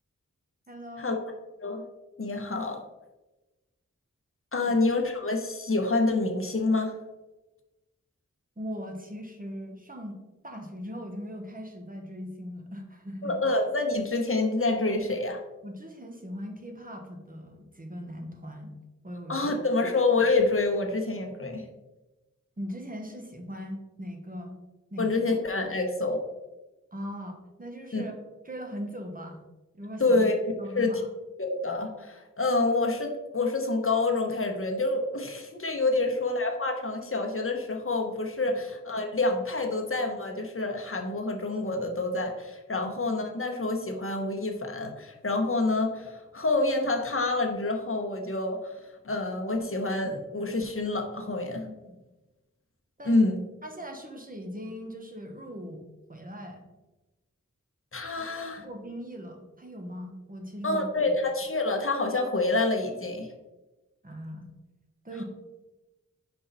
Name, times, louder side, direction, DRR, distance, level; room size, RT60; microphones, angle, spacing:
voice 1, 0.7-1.2 4.6-4.7 8.6-10.2 10.4-13.4 15.6-18.7 19.0-19.5 22.6-24.6 24.9-25.1 26.9-28.2 28.4-29.4 29.7-30.2 30.6-31.0 35.9-36.1 38.5-38.6 42.8-42.9 51.6-52.0 53.0-53.2 53.6-56.7 58.6-61.1 64.0-64.5 65.0-65.2, equal, 30° right, 3 dB, 1.1 m, -40 dB
voice 2, 2.2-2.8 4.5-6.9 13.2-15.4 19.3-21.6 25.0-26.2 27.9-28.0 30.0-31.0 31.4-48.7 49.0-51.6 53.0-53.4 57.9-58.6 60.6-63.3, left 2 dB, 45° left, 2 dB, 1.0 m, -27 dB
5.2 x 4.5 x 4.0 m, 1.1 s
wide cardioid pair, 60°, 30 cm